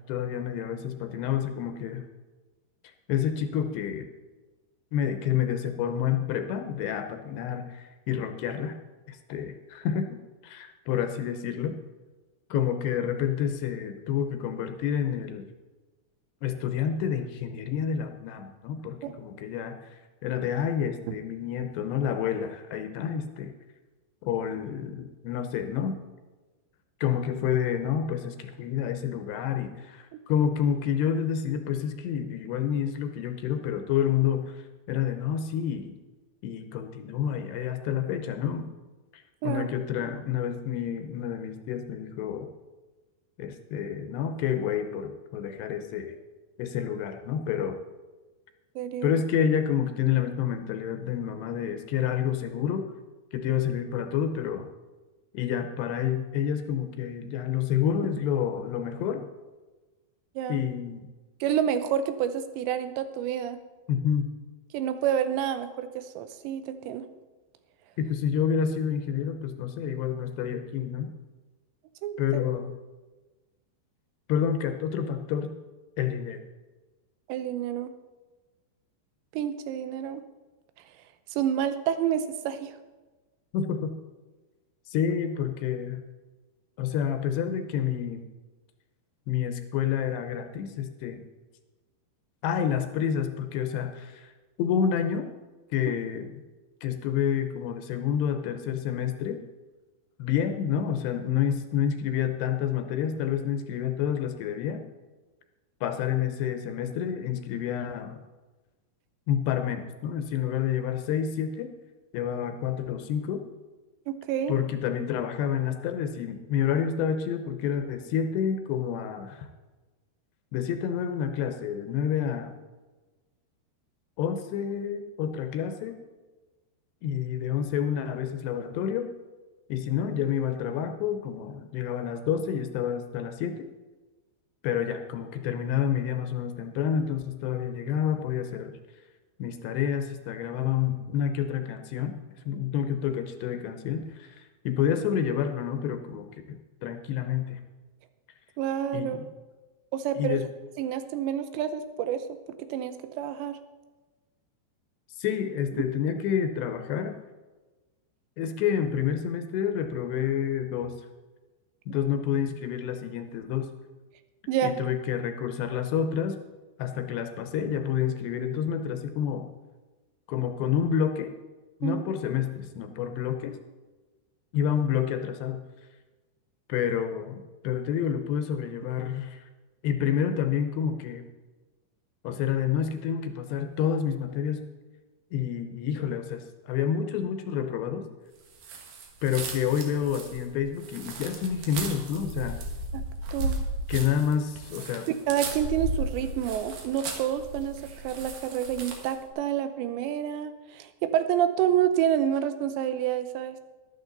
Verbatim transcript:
todavía medio a veces patinaba, o sea, como que ese chico que, me, que medio se formó en prepa de a patinar y rockearla, este, por así decirlo, como que de repente se tuvo que convertir en el estudiante de ingeniería de la UNAM, ¿no? Porque como que ya era de, ay, este, mi nieto, ¿no? La abuela, ahí está, este, o el, no sé, ¿no? Como que fue de, no, pues es que cuida ese lugar y como, como que yo decidí, pues es que igual ni es lo que yo quiero, pero todo el mundo era de, no, sí, y continúa y ahí hasta la fecha, ¿no? Una que otra, una vez mi, una de mis tías me dijo, este, no, qué güey por, por dejar ese, ese lugar, ¿no? Pero, pero es que ella como que tiene la misma mentalidad de mi mamá, de es que era algo seguro, que te iba a servir para todo, pero, y ya para él, ella es como que ya lo seguro es lo, lo mejor, Ya. y, ¿Qué es lo mejor que puedes aspirar en toda tu vida? ujú. Que no puede haber nada mejor que eso. Sí, te entiendo. Y pues si yo hubiera sido ingeniero, pues no sé, igual no estaría aquí, ¿no? Sí, te- Pero, perdón, Kat, otro factor, el dinero. el dinero. Pinche dinero. Es un mal tan necesario. Sí, porque, o sea, a pesar de que mi, mi escuela era gratis, este, ay, las prisas, porque, o sea, hubo un año que, que estuve como de segundo a tercer semestre, bien, ¿no? O sea, no, ins- no inscribía tantas materias, tal vez no inscribía todas las que debía pasar en ese semestre, inscribía un par menos, ¿no? Así en lugar de llevar seis, siete, llevaba cuatro o cinco, Ok. porque también trabajaba en las tardes y mi horario estaba chido porque era de siete como a, de siete a nueve una clase, de nueve a once otra clase y de once a una a veces laboratorio y si no, ya me iba al trabajo, como llegaba a las doce y estaba hasta las siete, pero ya como que terminaba mi día más o menos temprano, entonces todavía llegaba, podía hacer mis tareas, hasta grababa un- una que otra canción, un que otro cachito de canción, y podía sobrellevarlo, ¿no? Pero como que tranquilamente. Claro. Y, O sea, y pero solo des- asignaste menos clases por eso, porque tenías que trabajar. sí, este, tenía que trabajar. Es que en primer semestre reprobé dos, entonces no pude inscribir las siguientes dos. Y Ya. tuve que recursar las otras hasta que las pasé, ya pude inscribir. Entonces me tracé como, como con un bloque, no por Ujú. semestres, sino por bloques. Iba un bloque atrasado, pero, pero te digo, lo pude sobrellevar. Y primero también como que, o sea, era de, no, es que tengo que pasar todas mis materias. Y, y híjole, o sea, había muchos, muchos reprobados, pero que hoy veo así en Facebook y, y ya son ingenieros, ¿no? O sea, Exacto. que nada más, o sea, Que cada quien tiene su ritmo. No todos van a sacar la carrera intacta de la primera. Y aparte, no todo el mundo tiene las mismas responsabilidades, ¿sabes?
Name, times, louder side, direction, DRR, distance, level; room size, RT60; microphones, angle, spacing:
voice 1, 0.1-2.0 3.1-4.1 4.9-8.8 9.1-10.2 10.4-11.8 12.5-15.4 16.4-23.5 24.2-26.0 27.0-34.6 34.9-36.0 36.4-38.7 39.1-42.5 43.4-46.2 46.6-47.8 49.0-52.8 53.3-54.7 55.3-59.3 60.5-61.1 63.9-64.3 68.0-71.1 72.2-72.7 74.3-75.5 76.0-76.4 83.5-83.9 84.9-86.0 86.8-88.3 89.3-91.2 92.4-94.3 94.6-95.3 95.7-96.3 96.8-99.4 100.2-104.8 105.8-108.2 109.3-111.7 112.1-113.4 114.5-119.5 120.5-122.5 124.2-126.0 127.0-129.1 129.7-133.7 134.6-138.8 139.4-142.2 142.5-147.6 148.9-149.3 150.2-150.5 155.2-157.2 158.4-161.0 161.9-163.7 164.6-166.4 166.8-169.5 170.3-171.3 171.8-173.6 174.5-175.6 176.7-179.4 179.8-181.3 182.2-184.6 185.3-188.1 189.2-192.6 193.9-195.1, left 8 dB, 80° left, 7 dB, 2.8 m, -29 dB
voice 2, 48.8-49.2 60.4-60.6 61.4-63.6 64.7-67.1 72.0-72.4 77.3-77.9 79.3-80.2 81.3-82.7 114.1-114.6 148.6-149.3 149.9-150.4 150.8-152.2 152.6-153.6 155.7-155.8 164.5-164.7 171.8-172.0 192.9-193.0 193.3-193.6 195.3-197.8 198.0-203.6, right 10 dB, 85° right, 10 dB, 2.9 m, -28 dB
sound 1, 188.6-199.2, right 2 dB, 60° right, 2.4 m, -35 dB
12.5 x 11.5 x 4.0 m, 1.2 s
omnidirectional pair, 5.0 m